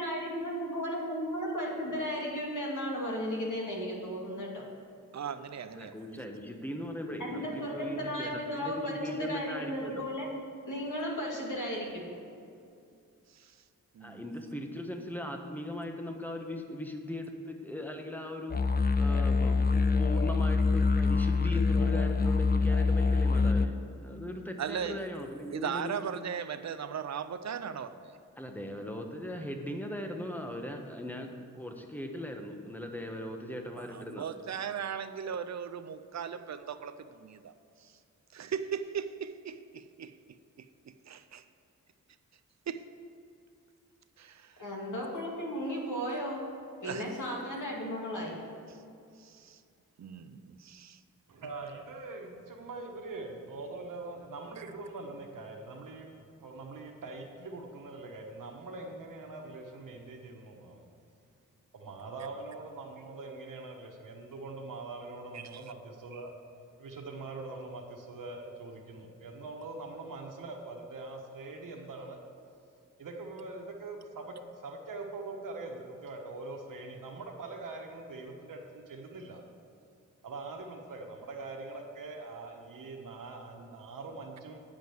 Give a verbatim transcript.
ആയിരിക്കുമ്പോൾ ഇതുപോലെ നിങ്ങൾ പരിശുദ്ധരായിരിക്കും എന്നാണ് പറഞ്ഞിരിക്കുന്നതെന്ന് എനിക്ക് തോന്നുന്നു കേട്ടോ. ആ അങ്ങനെ അല്ല അങ്ങനെ കോച്ചാ വിശുദ്ധി എന്ന് പറയുമ്പോഴേ എന്റെ നമുക്കിപ്പോ ഈ സ്വർഗസ്ഥനായ ജഡത്തിന്റെ പിതാവ് വിശുദ്ധീകരണം തന്നെ പരിശുദ്ധരായിരിക്കുന്നത് ആയിരിക്കുമല്ലോ. പോലെ നിങ്ങളും പരിശുദ്ധരായിരിക്കും. ഇൻ ദ സ്പിരിച്വൽ സെൻസിൽ ആത്മീകമായിട്ട് നമുക്ക് ആ ഒരു വിശ്- വിശുദ്ധി എടുത്ത് ഏഹ് അല്ലെങ്കിൽ ആ ഒരു ആ, പൂർണ്ണമായിട്ടുള്ള ഒരു പരിശുദ്ധി എന്നുള്ള കാര്യത്തിലോട്ട് എത്തിക്കാനായിട്ട് പറ്റില്ലേ മാതാവ്? അതൊരു അല്ല തെറ്റായിട്ടുള്ള കാര്യമാണ്. പിന്നെ നിങ്ങൾ ഇതാരാ ഈ പറഞ്ഞേ? മറ്റേ നമ്മുടെ റാംബച്ചാനാണോ പറഞ്ഞത്? അല്ല ദേവലോകത്ത് ഹെഡിങ് അതായിരുന്നു. അവര് ഞാൻ കുറച്ച് കേട്ടില്ലായിരുന്നു ഇന്നലെ ദേവലോകത്ത് ചേട്ടന്മാരിട്ടിരുന്നത്. റാംബച്ചാനാണെങ്കിൽ ഒരു ഒരു മുക്കാലും പെന്തോക്കുളത്തിൽ മുങ്ങിയതാ. എന്തോ കുളത്തിൽ മുങ്ങി പോയോ, പിന്നെ സാധാരണ അടിമകളായി. ഉം. ആ, ഇത് ചുമ്മാ ഇവര് ബോധമില്ലാതെ നമ്മുടെ എടുക്കുന്നതല്ല കാര്യം. നമ്മൾ ഈ നമ്മൾ ഈ ടൈറ്റിൽ കൊടുക്കുന്നതല്ല കാര്യം. നമ്മൾ എങ്ങനെയാണ് റിലേഷൻ മെയിൻറ്റെയിൻ ചെയ്ത് നോക്കുന്നത്. അപ്പൊ മാതാവിനോട് നമ്മൾ എങ്ങനെയാണ് റിലേഷൻ, എന്തുകൊണ്ട് മാതാവിനോട് നമ്മൾ മധ്യസ്ഥത, വിശുദ്ധന്മാരോട് നമ്മൾ മധ്യസ്ഥത ചോദിക്കുന്നു എന്നുള്ളത് നമ്മൾ മനസ്സിലാക്കും. അതിന്റെ ആ ശ്രേണി എന്താണ്, ഇതൊക്കെ ഇതൊക്കെ സഭ സഭയ്ക്കകത്തുള്ളവർക്ക് അറിയാം കൃത്യമായിട്ട് ഓരോ ശ്രേണി. നമ്മുടെ പല കാര്യങ്ങളും ദൈവത്തിന്റെ അടുത്ത് ചെല്ലുന്നില്ല. അത് ആദ്യം മനസ്സിലാക്കുക. നമ്മുടെ കാര്യങ്ങളൊക്കെ ആ ഈ നാ- ആറും അഞ്ചും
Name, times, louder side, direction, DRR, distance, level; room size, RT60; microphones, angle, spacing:
voice 1, 0.0-4.6 7.2-10.3 10.7-12.1 44.6-46.4 46.8-48.4, equal, 70° left, -2 dB, 2.4 m, -35 dB
voice 2, 5.1-5.9 13.4-13.5 13.9-14.2 24.6-25.0 25.5-28.2 33.8-37.5 37.8-37.9 38.3-40.4 41.1-41.4 42.7-42.8 44.2-44.6 46.8-47.0 49.2-49.6 50.0-51.0 65.3-65.6, right 7 dB, 60° right, 11 dB, 0.6 m, -38 dB
voice 3, 5.7-10.0 14.0-18.6 19.0-25.9 28.4-34.3, left 1 dB, 5° left, 4 dB, 1.1 m, -39 dB
didge drone-rhythms, 18.5-23.7, left 3 dB, 30° left, 0.5 m, -25 dB
voice 4, 51.3-56.1 56.4-60.8 61.7-66.3 66.8-72.2 73.0-79.4 80.2-84.6, right 3 dB, 85° right, 2 dB, 1.3 m, -43 dB
9.4 x 5.2 x 7.8 m, 2.4 s
cardioid pair, 70°, 32 cm